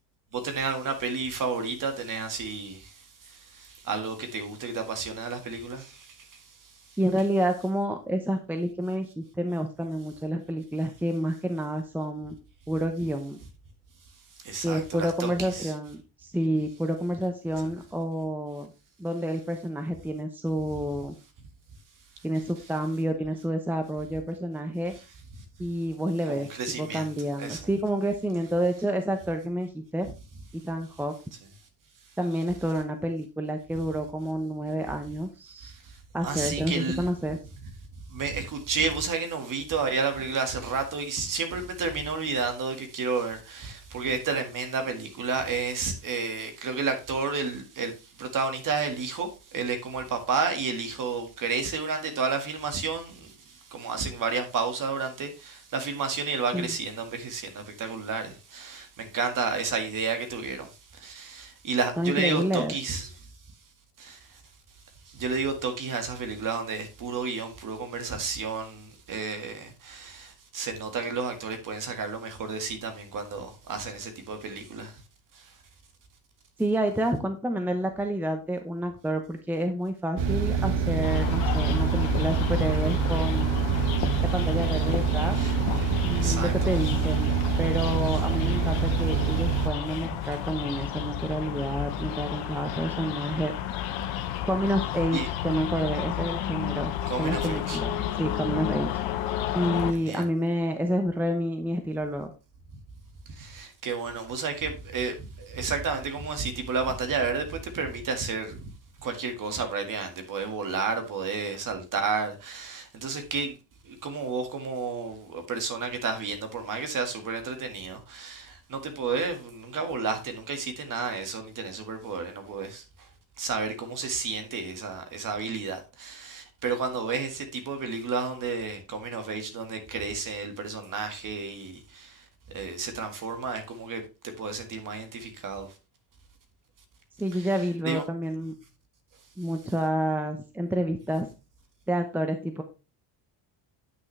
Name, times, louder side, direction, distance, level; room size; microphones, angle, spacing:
voice 1, 0.3-7.0 14.4-15.7 26.3-27.1 27.4-27.7 35.6-37.1 38.1-63.3 64.0-64.4 65.1-75.0 75.3-75.6 84.8-85.0 85.3-86.7 88.1-88.2 90.0-90.1 95.1-95.3 97.1-97.8 99.9-100.3 103.4-108.7 109.0-113.6 113.8-123.1 123.4-135.7 137.3-137.5 137.8-138.0, right 4 dB, 45° right, 1.9 m, -31 dB
voice 2, 7.0-12.3 12.7-13.4 14.6-18.7 19.0-21.1 22.2-24.9 25.6-26.5 26.8-30.1 30.5-31.1 32.2-35.7 36.1-37.4 56.5-56.7 62.0-62.7 76.6-83.6 84.3-85.4 86.0-93.5 94.5-96.9 97.2-98.9 99.5-102.3 137.2-138.5 139.4-141.3 141.9-142.6, right 1 dB, 5° right, 0.9 m, -29 dB
sound 1, 80.2-89.7, right 6 dB, 65° right, 1.9 m, -26 dB
sound 2, 81.0-99.9, left 10 dB, 90° left, 1.2 m, -32 dB
9.5 x 6.2 x 3.3 m
cardioid pair, 125°, 46 cm